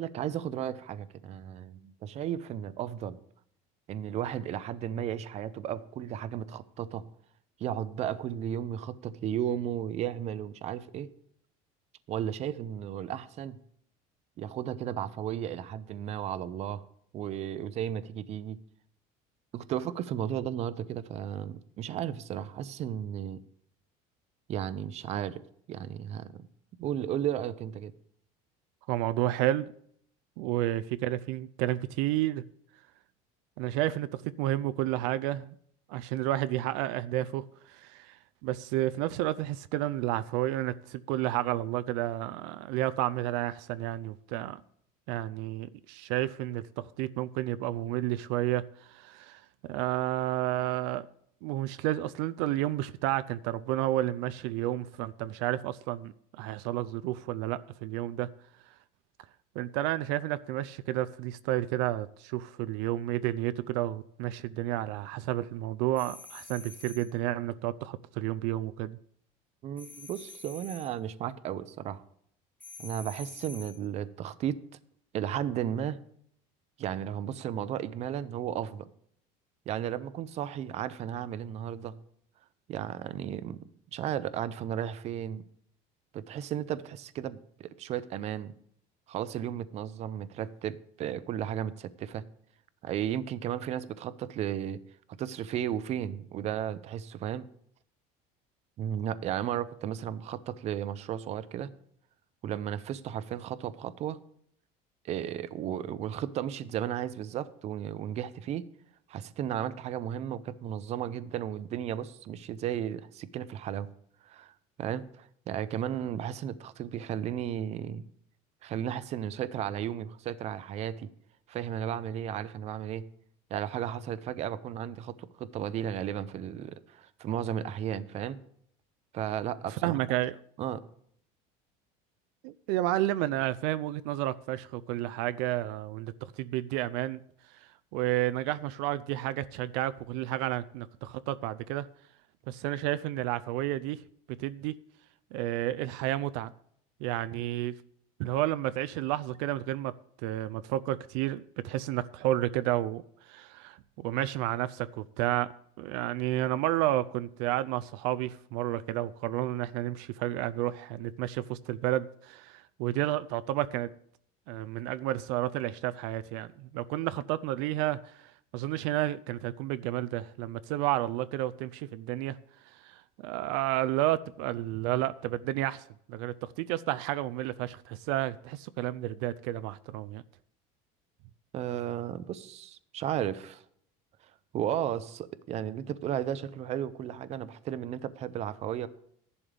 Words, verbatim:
لك عايز اخد رايك في حاجه كده. انت شايف ان الافضل ان الواحد الى حد ما يعيش حياته بقى بكل حاجه متخططه، يقعد بقى كل يوم يخطط ليومه ويعمل ومش عارف ايه، ولا شايف انه الاحسن ياخدها كده بعفويه الى حد ما وعلى الله و- وزي ما تيجي تيجي؟ كنت بفكر في الموضوع ده النهارده كده، فمش عارف الصراحه، حاسس ان يعني مش عارف يعني ه- قول قول لي رايك انت كده. هو موضوع حلو وفي كلام في كلام كتير. انا شايف ان التخطيط مهم وكل حاجة عشان الواحد يحقق اهدافه. بس في نفس الوقت تحس كده ان العفوية انك تسيب كل حاجة على الله كده ليها طعم كده احسن يعني وبتاع. يعني شايف ان التخطيط ممكن يبقى ممل شوية. آه ومش لازم اصلا، انت اليوم مش بتاعك، انت ربنا هو اللي ممشي اليوم، فانت مش عارف اصلا هيحصل لك ظروف ولا لا في اليوم ده. انت لا، انا شايف انك تمشي كده فري ستايل كده، تشوف اليوم ايه دنيته كده وتمشي الدنيا على حسب الموضوع احسن بكتير جدا يعني من انك تقعد تخطط اليوم بيوم وكده. مم، بص، هو انا مش معاك قوي الصراحه. انا بحس ان التخطيط الى حد ما، يعني لو هنبص للموضوع اجمالا هو افضل. يعني لما اكون صاحي عارف انا هعمل ايه النهارده، يعني مش عارف، عارف انا رايح فين، بتحس ان انت بتحس كده ب- بشويه امان. خلاص اليوم متنظم مترتب، كل حاجه متستفه. يمكن كمان في ناس بتخطط ل هتصرف ايه وفين، وده تحسه فاهم. مم، لا يعني مره كنت مثلا بخطط لمشروع صغير كده، ولما نفذته حرفيا خطوه بخطوه، إيه، و- والخطة مشيت زي ما أنا عايز بالظبط ون- ونجحت فيه. حسيت إن عملت حاجة مهمة وكانت منظمة جدا، والدنيا بص مشيت زي السكينة في الحلاوة. فاهم؟ يعني كمان بحس إن التخطيط بيخليني خليني أحس إني مسيطر على يومي ومسيطر على حياتي. فاهم أنا بعمل إيه، عارف أنا بعمل إيه. يعني لو حاجة حصلت فجأة بكون عندي خطوة خطة بديلة غالبا في ال... في معظم الأحيان، فاهم؟ فلا بصراحة. فاهمك ايوه. آه. يا معلم انا فاهم وجهة نظرك فشخ وكل حاجة، وان التخطيط بيدي امان ونجاح مشروعك دي حاجة تشجعك وكل حاجة على انك تخطط بعد كده. بس انا شايف ان العفوية دي بتدي آه، الحياة متعة يعني. اللي هو لما تعيش اللحظة كده من غير ما ت- ما تفكر كتير بتحس انك حر كده و... وماشي مع نفسك وبتاع. يعني انا مرة كنت قاعد مع صحابي في مرة كده وقررنا ان احنا نمشي فجأة نروح نتمشى في وسط البلد، ودي تعتبر كانت آه، من اجمل السهرات اللي عشتها في حياتي. يعني لو كنا خططنا ليها ما اظنش انها كانت هتكون بالجمال ده. لما تسيبها على الله كده وتمشي في الدنيا آه لا تبقى لا لا تبقى الدنيا احسن. لكن التخطيط يا اسطى حاجه ممله فشخ، تحسها تحسه كلام نردات كده مع احترامي يعني. آه بص مش عارف. هو اه الص- يعني اللي انت بتقول عليه ده شكله حلو وكل حاجه، انا بحترم ان انت بتحب العفويه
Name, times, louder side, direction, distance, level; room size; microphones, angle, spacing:
voice 1, 0.0-3.2 3.9-7.0 7.6-11.1 12.1-13.6 14.4-16.8 17.1-18.6 19.5-23.4 24.5-25.4 25.7-26.5 26.8-27.9 69.6-72.0 72.8-74.6 75.1-76.0 76.8-78.9 79.7-82.0 82.7-83.6 83.9-85.4 86.1-88.5 89.1-92.2 92.8-94.8 95.2-97.5 98.8-101.7 102.4-104.2 105.0-108.7 109.1-113.9 114.2-114.5 114.8-118.0 118.6-121.1 121.5-123.1 123.5-128.4 129.1-129.9 130.6-130.8 181.5-183.6 184.5-188.9, right 10 dB, 40° right, 0.6 m, -34 dB
voice 2, 28.9-29.7 30.4-32.4 33.6-35.6 35.9-44.6 45.1-51.1 51.4-58.3 59.6-69.0 129.7-130.4 132.4-137.2 137.5-137.6 137.9-141.9 142.5-144.0 144.4-144.7 145.3-146.5 147.0-147.7 148.2-149.9 150.2-155.5 155.8-163.9 164.5-172.4 172.7-180.2, right 15 dB, 80° right, 0.5 m, -31 dB
sound 1, 66.0-67.2 69.8-71.0 72.6-73.8, left 3 dB, 10° left, 1.2 m, -47 dB
15.0 x 11.0 x 3.4 m
cardioid pair, 150°, 17 cm